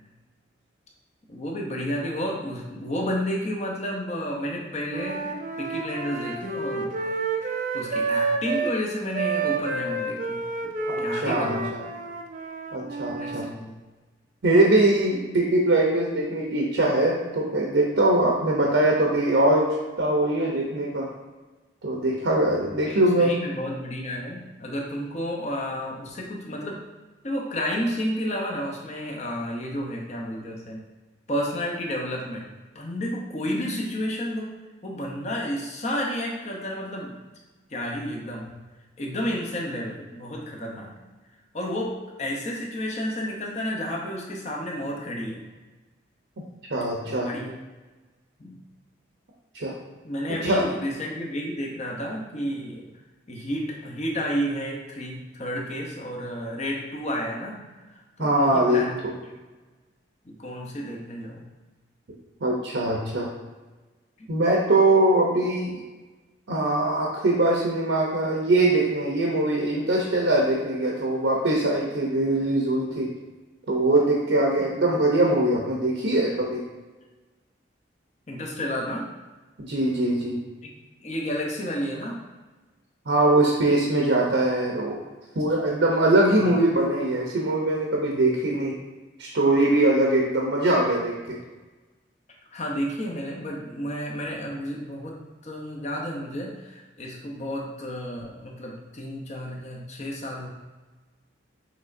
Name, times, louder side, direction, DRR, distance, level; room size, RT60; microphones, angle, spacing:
voice 1, 1.3-5.3 5.6-10.7 11.0-11.9 13.1-13.8 22.8-26.8 27.2-30.8 31.3-32.5 32.7-34.6 34.8-37.2 37.7-38.6 39.0-40.9 41.5-45.4 47.1-47.5 48.4-48.6 50.0-52.9 53.3-59.1 60.2-61.5 64.2-64.3 74.6-74.7 78.3-79.1 80.6-80.7 81.0-82.2 86.3-86.5 92.5-100.5, equal, 35° left, -1 dB, 0.7 m, -31 dB
Wind instrument woodwind instrument, 4.9-8.8 9.1-13.5, right 4 dB, 45° right, 0.4 m, -29 dB
voice 2, 10.9-11.6 12.7-13.5 14.4-19.7 20.0-21.1 21.8-23.3 46.7-47.3 49.5-49.7 50.3-50.7 58.2-59.1 62.4-63.3 64.3-65.8 66.5-73.1 73.7-76.6 79.6-80.4 83.1-85.0 85.4-88.7 89.2-91.4, right 1 dB, 75° right, -1 dB, 0.7 m, -22 dB
6.0 x 3.1 x 2.6 m, 1.2 s
head